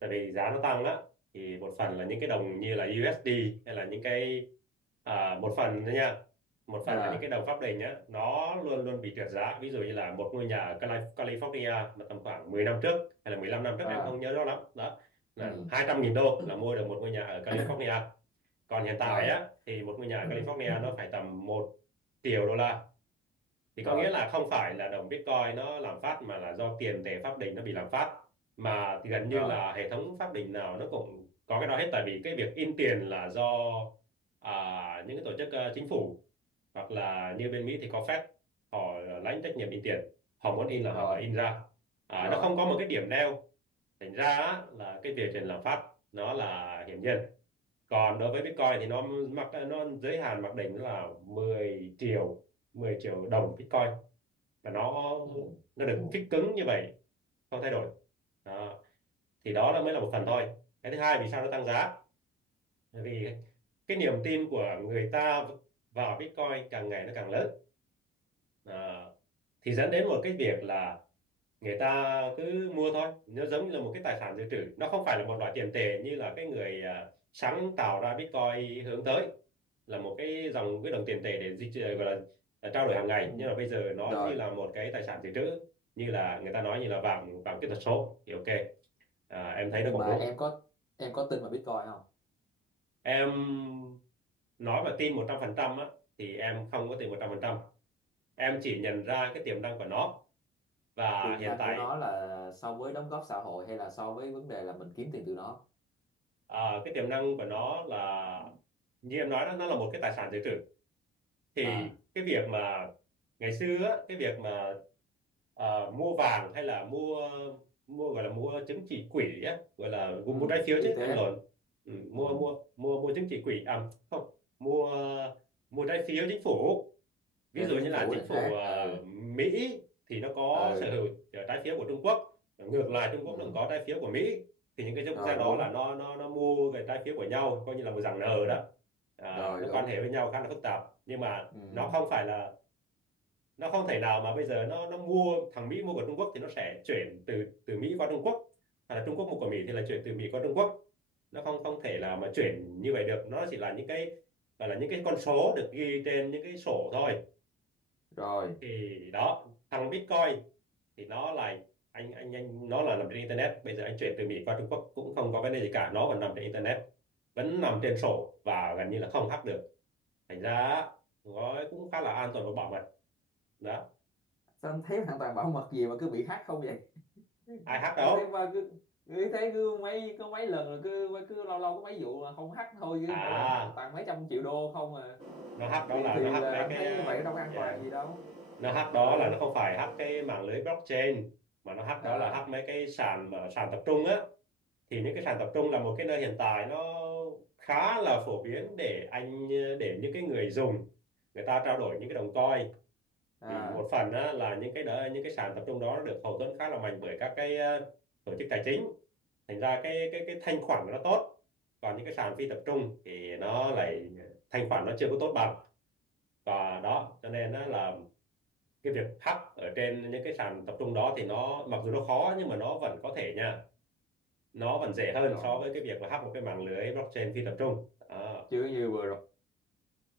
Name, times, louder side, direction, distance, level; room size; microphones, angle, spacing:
voice 1, 0.0-1.0 1.3-4.4 5.1-6.2 6.7-15.0 15.4-18.1 18.7-21.7 22.2-22.8 23.8-28.2 28.6-33.9 34.4-36.2 36.7-38.3 38.7-40.1 40.4-41.6 42.1-43.4 44.0-47.3 47.9-52.4 52.7-54.0 54.6-55.5 55.8-56.9 57.5-57.9 58.5-58.8 59.4-60.5 60.8-62.0 62.9-63.4 63.9-65.5 65.9-67.5 68.7-69.1 69.6-71.0 71.6-77.1 77.3-79.3 79.9-82.2 82.6-85.6 86.0-88.7 89.3-90.3 93.0-93.9 94.6-95.9 96.2-97.7 98.4-100.2 101.0-101.9 106.5-108.6 109.0-110.6 111.6-111.9 112.2-112.9 113.4-114.8 115.6-117.6 117.9-121.4 121.9-124.3 124.6-125.3 125.7-126.8 127.5-129.8 130.1-132.3 132.6-134.4 134.8-138.7 139.2-142.5 143.6-148.4 148.9-150.7 151.3-154.1 154.6-157.2 158.6-160.4 161.0-161.6 161.9-166.8 167.4-169.6 170.3-170.9 171.2-172.9 173.6-173.9 177.7-178.3 183.1-183.7 185.6-187.2 187.5-187.8 188.6-191.3 191.6-194.3 194.9-200.8 201.3-202.7 203.5-207.9 208.3-208.9 209.5-211.3 211.8-215.6 216.5-218.0 218.8-223.6 224.5-227.8 228.1-228.5, right 2 dB, 50° right, 1.4 m, -32 dB
voice 2, 6.8-7.2 13.8-14.1 15.4-15.7 16.4-16.5 17.5-17.8 19.0-19.3 20.2-20.9 23.8-24.1 29.3-29.6 40.9-41.2 42.2-42.5 55.3-55.5 56.0-56.1 83.2-83.5 84.1-84.4 89.7-90.5 91.0-92.0 101.2-105.6 111.6-111.9 120.3-121.2 122.1-122.4 127.6-129.0 130.5-130.9 133.2-133.6 135.1-135.7 138.2-138.6 139.3-139.9 141.5-141.9 158.2-158.6 174.6-176.8 177.5-178.8 179.1-185.2 185.9-188.2 189.0-189.3 192.0-192.4 203.4-203.8 225.3-225.6 228.5-229.1, equal, 20° left, 1.1 m, -36 dB
sound 1, 185.2-190.3, right 1 dB, 35° right, 1.6 m, -47 dB
3.3 x 3.1 x 2.2 m
cardioid pair, 90°, 20 cm